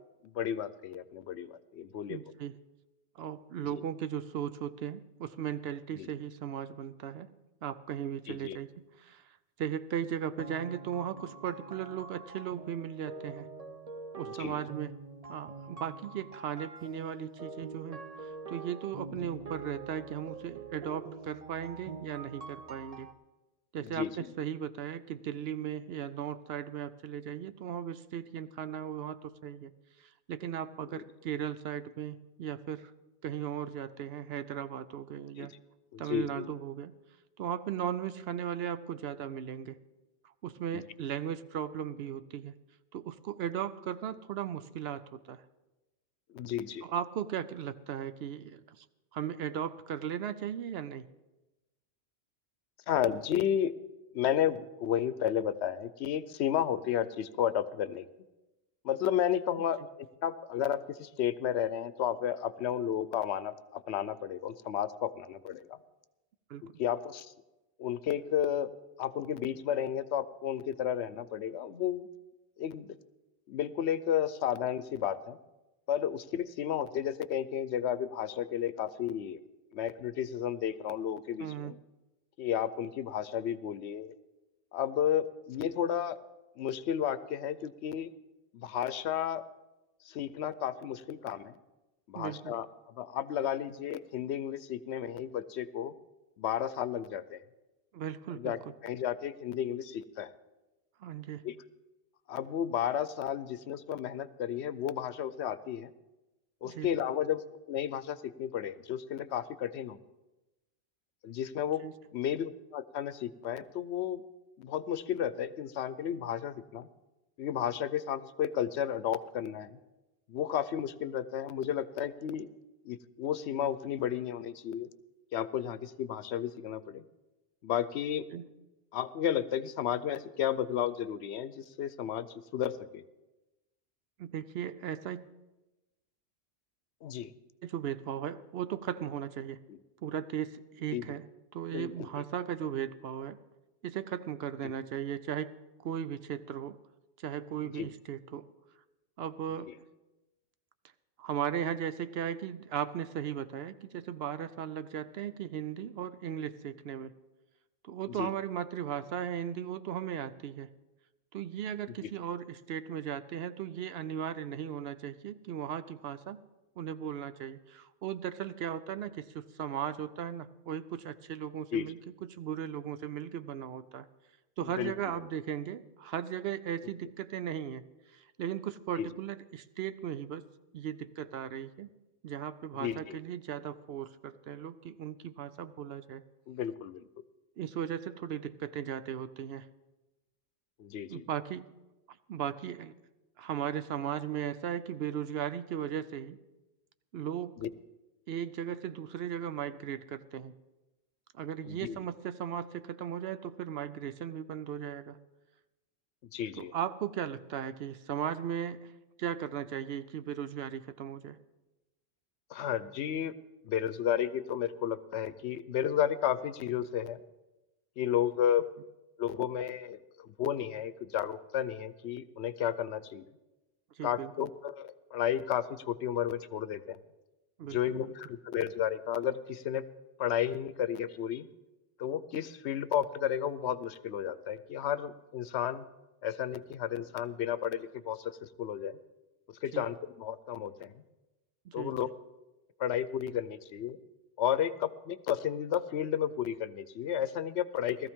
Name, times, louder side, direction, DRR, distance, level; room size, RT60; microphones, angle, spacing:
voice 1, 0.2-2.2 3.7-3.8 5.9-6.1 8.3-8.6 14.2-14.6 23.8-24.2 31.0-31.1 35.4-35.5 35.9-36.5 40.7-40.8 46.3-46.9 52.9-53.7 54.1-58.0 58.8-65.8 66.6-67.3 67.8-68.7 69.0-72.1 72.6-72.9 73.5-75.4 75.9-79.4 79.7-81.8 82.4-84.1 84.7-86.2 86.6-88.1 88.5-89.4 90.0-91.6 92.1-95.9 96.4-97.4 98.3-100.3 101.4-101.6 102.3-105.9 106.6-110.0 111.2-111.8 112.1-114.2 114.6-116.9 117.4-119.8 120.3-122.5 122.8-124.9 125.3-127.0 127.6-128.3 128.9-133.0 137.0-137.3 139.7-139.8 140.9-141.1 141.7-142.2 144.6-144.7 147.7-147.9 149.7-149.8 158.1-158.3 162.0-162.1 171.7-171.9 174.6-174.9 179.0-179.1 182.7-183.2 186.5-187.1 190.8-191.2 197.6-197.7 201.6-202.0 206.3-206.7 212.5-213.3 213.6-217.2 218.0-218.7 219.2-223.2 224.0-227.0 227.7-229.8 230.2-231.5 232.0-235.8 236.2-239.0 239.6-240.9 241.7-242.1 242.8-244.0 244.4-248.1, left 10 dB, 85° left, 15 dB, 0.9 m, -32 dB
voice 2, 2.1-2.5 3.2-7.3 7.6-8.7 9.0-9.2 9.6-13.5 14.2-14.9 15.3-18.0 18.5-23.1 23.7-29.7 30.0-32.9 33.2-35.5 36.0-36.9 37.4-39.8 40.4-42.5 42.9-45.4 46.8-48.8 49.1-51.1 59.6-59.7 66.5-66.8 81.4-81.7 92.1-92.6 97.9-98.6 101.0-101.4 106.6-106.9 111.8-111.9 128.3-128.5 134.2-135.2 137.6-139.6 140.0-141.2 141.5-143.4 143.8-145.5 145.8-146.8 147.2-148.5 149.2-149.7 151.2-157.1 157.8-160.7 161.3-166.4 166.8-174.1 174.6-177.8 178.1-180.4 180.7-181.9 182.2-186.2 187.6-189.7 191.1-191.7 192.3-192.9 193.4-196.4 197.1-197.6 198.3-200.5 201.3-205.2 206.6-208.9 209.2-211.4 224.0-224.5 227.6-228.1 239.7-239.8 241.7-241.9, right 9 dB, 70° right, 13 dB, 0.8 m, -37 dB
sound 1, 10.4-23.1, right 4 dB, 40° right, 0.8 m, -45 dB
17.5 x 13.5 x 3.6 m, 1.0 s
omnidirectional pair, 1.1 m